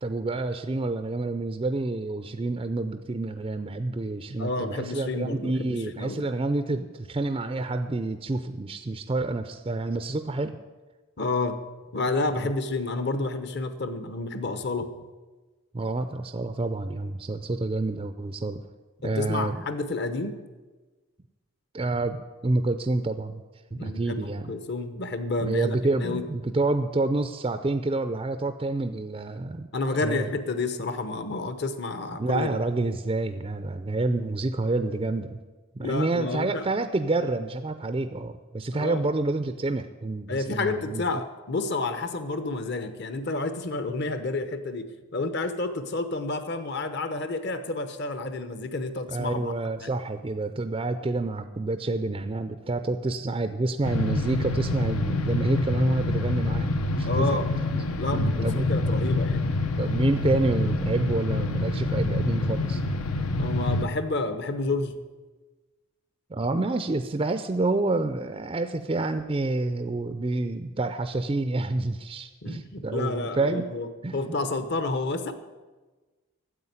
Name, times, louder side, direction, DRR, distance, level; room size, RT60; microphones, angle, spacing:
voice 1, 0.0-10.6 12.4-12.5 15.7-18.6 19.0-19.6 21.7-23.4 23.7-24.5 25.4-30.3 31.4-31.5 32.2-35.4 35.8-41.1 49.1-57.4 57.7-57.8 58.1-58.7 59.0-59.1 59.8-62.8 66.3-73.7 74.0-74.2, right 2 dB, 25° right, 9 dB, 0.4 m, -28 dB
voice 2, 4.4-6.2 11.2-11.6 11.9-14.9 19.0-20.4 23.8-26.2 29.7-32.6 35.8-36.6 38.8-39.0 40.3-44.9 45.1-49.5 49.8-49.9 57.0-57.5 58.0-59.5 63.4-64.9 72.4-75.3, left 3 dB, 50° left, 10 dB, 0.9 m, -30 dB
sound 1, 53.8-63.8, left 2 dB, 80° left, 0.9 m, -26 dB
9.7 x 8.0 x 9.4 m, 1.3 s
head